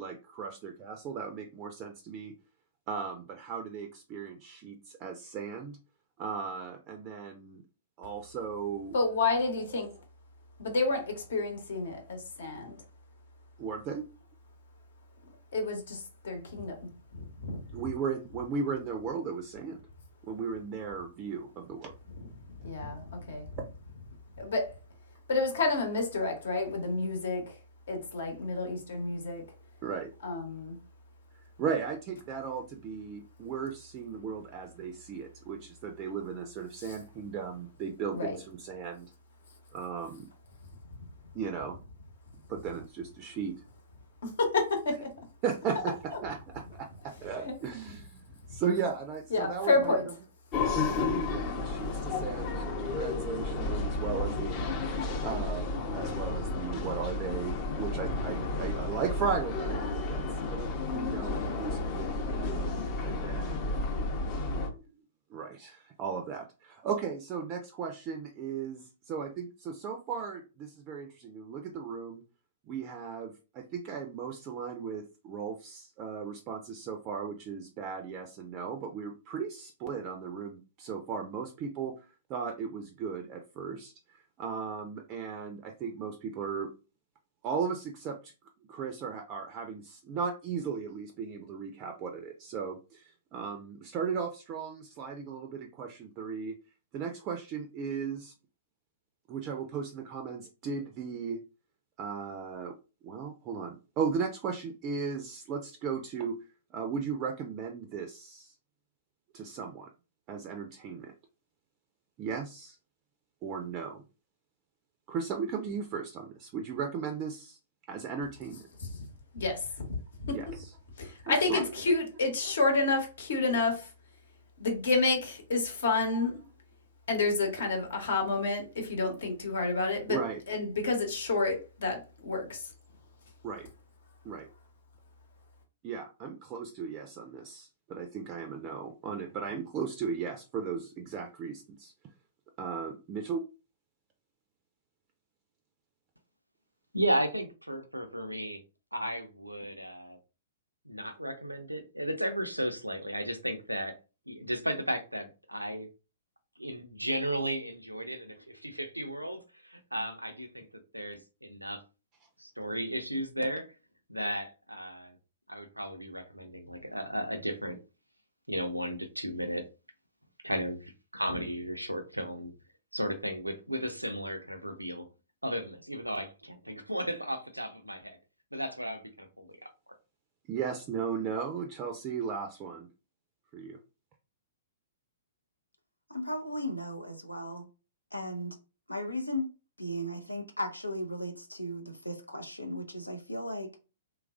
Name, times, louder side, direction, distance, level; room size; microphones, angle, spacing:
voice 1, 0.0-2.3 2.9-5.8 6.2-7.6 8.0-9.3 13.6-14.0 17.7-19.8 20.2-21.9 22.9-23.1 29.8-30.1 31.3-39.1 39.7-40.3 41.3-41.8 42.3-43.6 45.4-50.0 50.6-54.7 55.2-63.8 64.6-64.9 65.3-72.2 72.6-86.7 87.4-88.3 88.7-96.5 96.9-98.3 99.3-101.4 102.0-102.7 103.0-106.4 106.7-108.5 109.3-109.9 110.3-111.1 112.2-112.8 113.4-114.0 115.1-117.6 117.9-118.7 120.3-120.7 121.0-121.6 126.1-126.2 130.1-130.4 133.4-133.7 134.2-134.5 135.8-141.9 142.6-143.4 180.5-182.9 183.5-183.8, right 6 dB, 30° right, 0.4 m, -36 dB
voice 2, 8.9-9.9 10.6-12.8 15.5-16.9 17.2-17.6 22.6-23.6 24.4-24.7 25.3-27.5 27.9-29.4 30.2-30.8 38.1-38.4 44.2-45.1 47.4-47.5 49.3-50.1 119.3-120.4 121.0-123.9 124.6-126.4 127.1-130.2 130.5-132.7, left 3 dB, 60° left, 0.9 m, -29 dB
sound 1, 50.5-64.7, left 3 dB, 35° left, 0.6 m, -32 dB
voice 3, 146.9-148.6 148.9-150.2 150.9-154.0 154.3-155.9 156.6-161.8 162.4-163.7 164.1-165.1 165.5-167.8 168.5-169.7 170.4-172.5 172.9-175.1 175.4-178.2 178.5-179.7, equal, 90° right, 0.4 m, -34 dB
voice 4, 186.1-187.7 188.1-188.6 188.9-189.5 189.8-193.7, equal, 85° left, 0.5 m, -36 dB
3.0 x 2.3 x 2.3 m
figure-of-eight pair, 110°, 0 cm